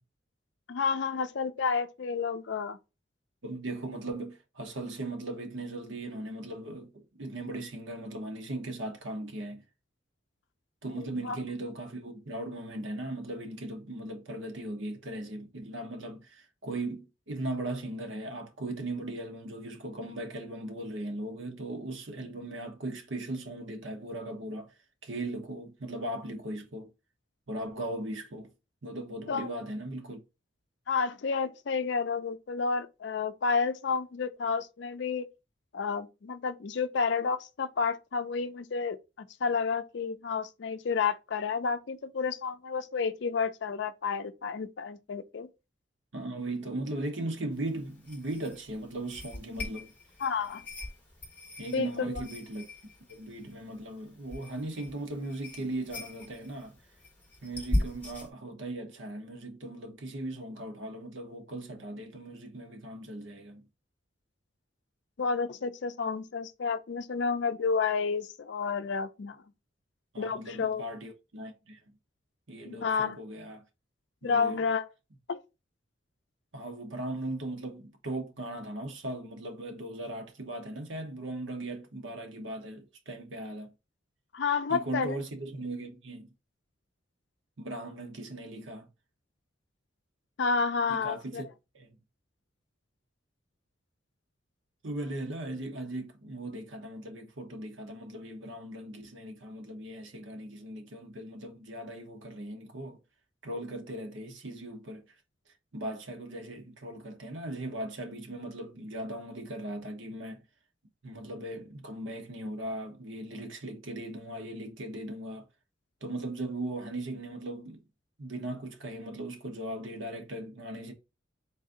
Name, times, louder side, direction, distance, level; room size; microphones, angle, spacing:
voice 1, 0.7-2.8 10.9-11.4 29.3-29.5 30.9-35.3 35.7-45.5 50.2-50.6 51.7-52.2 65.2-69.4 70.2-70.8 72.7-73.2 74.2-74.9 75.3-75.4 84.3-85.2 90.4-91.4, left 5 dB, 60° left, 0.4 m, -30 dB
voice 2, 3.4-9.6 10.8-24.7 25.0-26.9 27.5-28.5 28.8-30.2 46.1-49.9 51.6-52.7 53.1-56.8 57.4-63.6 70.1-71.8 72.5-73.6 74.2-74.6 76.5-83.7 84.7-86.3 87.6-88.9 90.9-91.5 91.7-91.9 94.8-103.0 103.4-105.1 105.7-110.4 111.0-115.4 116.0-117.8 118.2-120.9, right 1 dB, 75° right, 1.0 m, -38 dB
sound 1, 47.5-58.3, left 1 dB, 5° left, 1.4 m, -39 dB
4.0 x 2.6 x 3.7 m
head